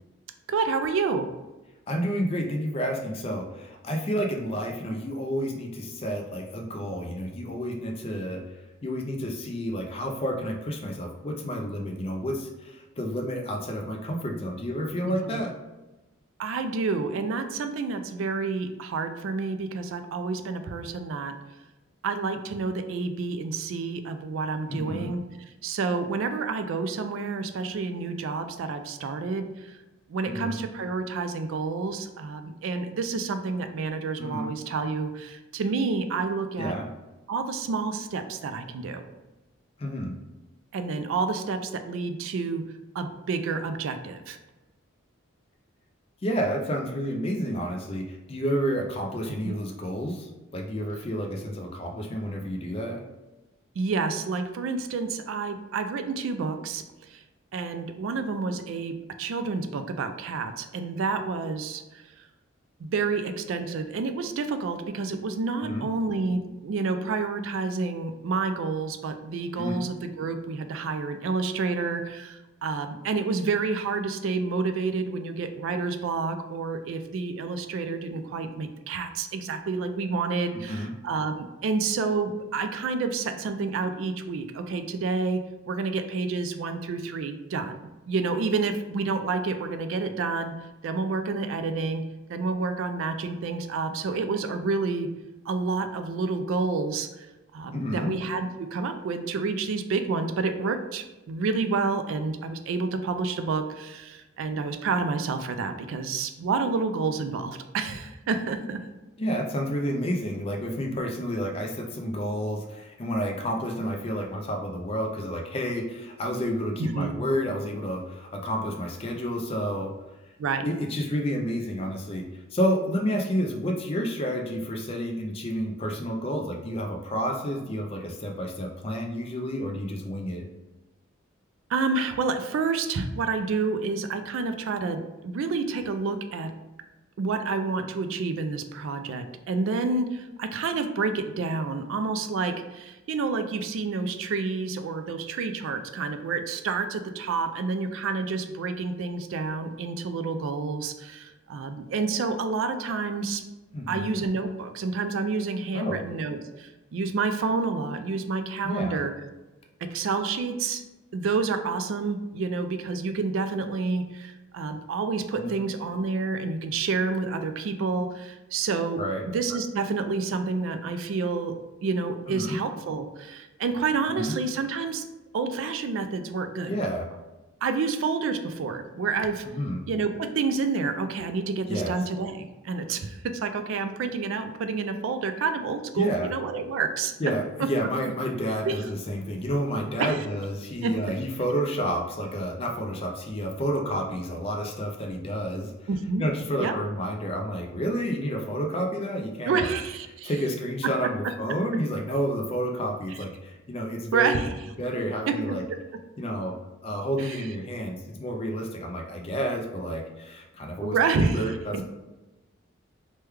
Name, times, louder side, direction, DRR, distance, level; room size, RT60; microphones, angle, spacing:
voice 1, 0.5-1.3 15.0-15.4 16.4-21.3 22.0-25.2 25.6-29.8 30.1-36.7 37.3-39.0 40.7-42.6 42.9-44.4 49.4-49.6 53.8-56.8 57.1-57.2 57.5-62.0 62.8-85.4 85.7-87.8 88.1-90.5 90.8-92.0 92.3-95.1 95.5-97.3 97.5-108.8 116.8-117.1 120.4-120.7 131.7-136.5 137.2-153.4 153.9-159.1 159.8-160.8 161.1-171.5 171.8-175.0 175.3-176.8 177.6-179.5 179.9-187.1 187.6-187.7 188.6-188.8 190.0-190.2 190.8-191.1 195.9-196.2 196.6-196.7 199.5-200.3 204.1-204.5 205.3-205.8 207.2-207.4 210.8-211.4 211.7-211.8, right 4 dB, 75° right, 8 dB, 0.3 m, -29 dB
voice 2, 1.9-8.4 8.8-15.5 24.7-25.1 30.2-30.6 34.2-34.5 36.6-36.9 39.8-40.1 46.2-53.0 65.6-65.9 69.6-69.8 80.5-80.9 97.7-98.1 109.2-119.9 120.6-130.5 153.7-154.1 155.7-156.0 158.6-159.0 165.3-165.6 169.0-169.3 172.3-172.6 174.1-174.3 176.7-177.1 179.5-179.8 181.7-181.9 186.0-186.3 187.2-195.7 196.2-199.7 200.2-204.4 204.8-205.6 206.2-206.5 206.8-211.9, equal, 30° left, 2 dB, 0.4 m, -30 dB
3.1 x 2.2 x 3.3 m, 1.1 s
head